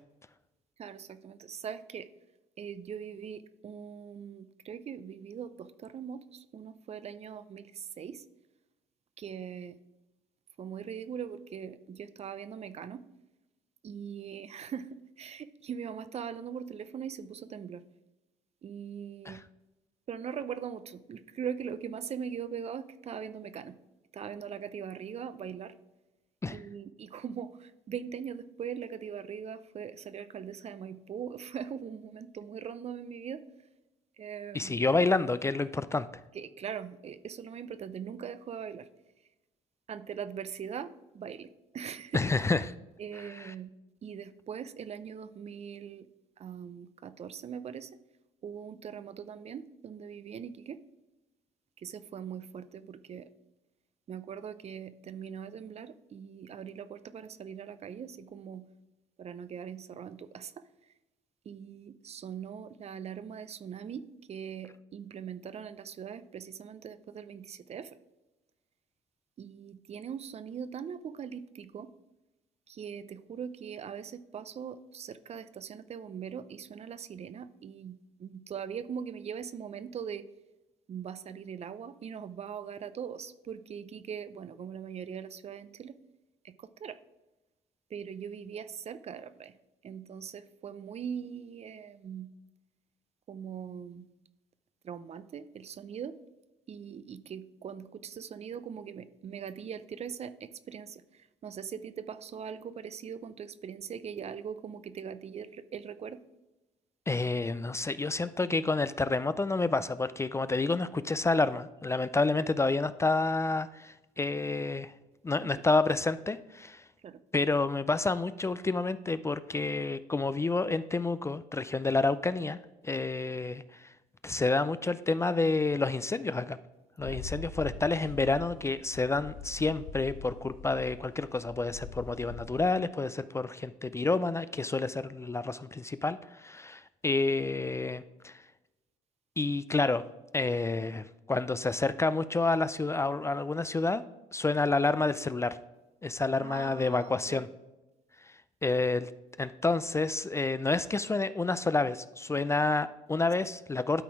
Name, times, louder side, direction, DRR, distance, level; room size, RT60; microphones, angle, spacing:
voice 1, 0.8-2.1 2.6-8.2 9.2-9.8 10.6-13.0 13.8-17.8 18.6-19.4 20.1-23.8 24.1-25.7 26.5-33.4 34.2-34.8 36.3-38.9 39.9-42.3 43.0-43.7 44.0-46.1 46.4-48.0 48.4-50.8 51.8-53.3 54.1-58.6 59.2-60.7 61.5-68.0 69.4-71.9 72.7-80.3 80.9-86.0 86.4-87.0 87.9-89.6 89.8-92.3 93.3-94.1 94.8-96.2 96.7-106.2 117.0-117.2 127.0-127.2 146.4-147.4, right 7 dB, 40° right, 14 dB, 0.6 m, -41 dB
voice 2, 34.5-36.1 42.1-42.7 43.4-43.5 107.1-114.9 115.2-116.8 117.3-122.6 122.8-123.9 124.2-126.6 127.0-138.4 139.4-140.0 140.3-144.0 144.3-145.6 146.0-147.5 148.6-149.1 149.4-154.0, left 3 dB, 15° left, 14 dB, 0.4 m, -29 dB
sound 1, 127.0-132.6, left 4 dB, 75° left, 1.1 m, -44 dB
12.0 x 4.2 x 4.8 m, 1.0 s
hypercardioid pair, 65°, 16 cm